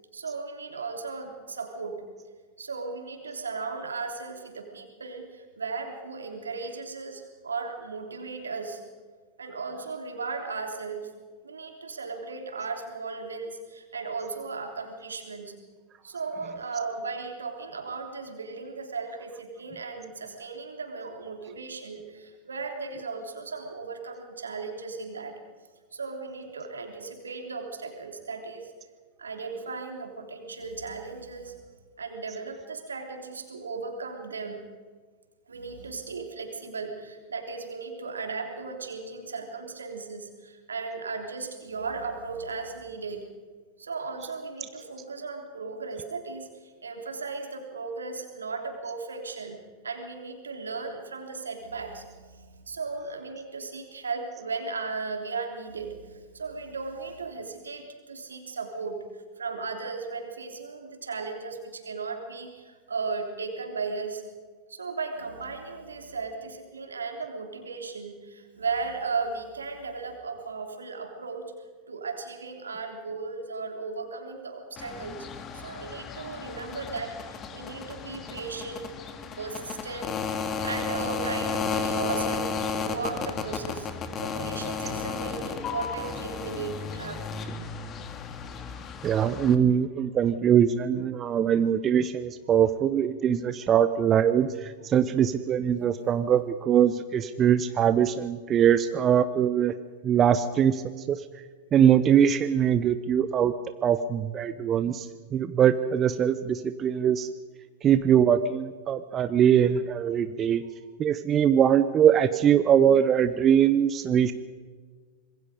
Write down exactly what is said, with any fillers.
So we need also support. So we need to surround ourselves with the people where who encourages us or motivate us, and also reward ourselves. We need to celebrate our small wins and also our accomplishments. So uh, by talking about this building the self-discipline and sustaining the mo- motivation, where there is also some overcoming challenges in that. So we need to anticipate the obstacles, that is identifying the potential challenges and develop the strategies to overcome them. We need to stay flexible, that is we need to adapt to a changing circumstances and adjust your approach as needed. So also we need to focus on progress, that is emphasize the progress, not a perfection, and we need to learn from the setbacks. So we need to seek help when uh, we are needed. So we don't need to hesitate to seek support from others when facing the challenges which cannot be uh, taken by us. So by combining this self-discipline and the motivation, where uh, we can develop a powerful approach to achieving our goals or overcoming the obstacles. So we need to remember that we need to be patient, persistent, and organized to pursue our goals. Patience is more important in today's market. Yeah, in, in conclusion, uh, while motivation is powerful, it is a short-lived. Self-discipline is a stronger because it builds habits and creates a l- lasting success. And motivation may get you out of bed once, you, but the self-discipline will keep you waking up early and every day. If we want to achieve our uh, dreams, we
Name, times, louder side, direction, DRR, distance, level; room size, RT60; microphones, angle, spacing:
voice 1, 0.1-2.0 2.6-8.8 9.4-11.1 11.4-15.5 16.0-25.3 25.9-28.7 29.2-31.6 32.0-34.6 35.5-43.2 43.8-64.2 64.7-71.5 71.9-75.3 75.5-78.9 79.4-80.2 80.6-83.9 84.2-87.2, right 4 dB, 80° right, 4 dB, 3.4 m, -36 dB
sound 1, 74.8-89.5, left 5 dB, 30° left, 2.2 m, -33 dB
voice 2, 89.0-99.7 100.0-101.3 101.7-103.5 103.8-107.3 107.8-110.6 111.0-114.3, right 9 dB, 30° right, 11 dB, 0.9 m, -22 dB
25.5 x 21.5 x 5.1 m, 1.5 s
figure-of-eight pair, 90°, 0 cm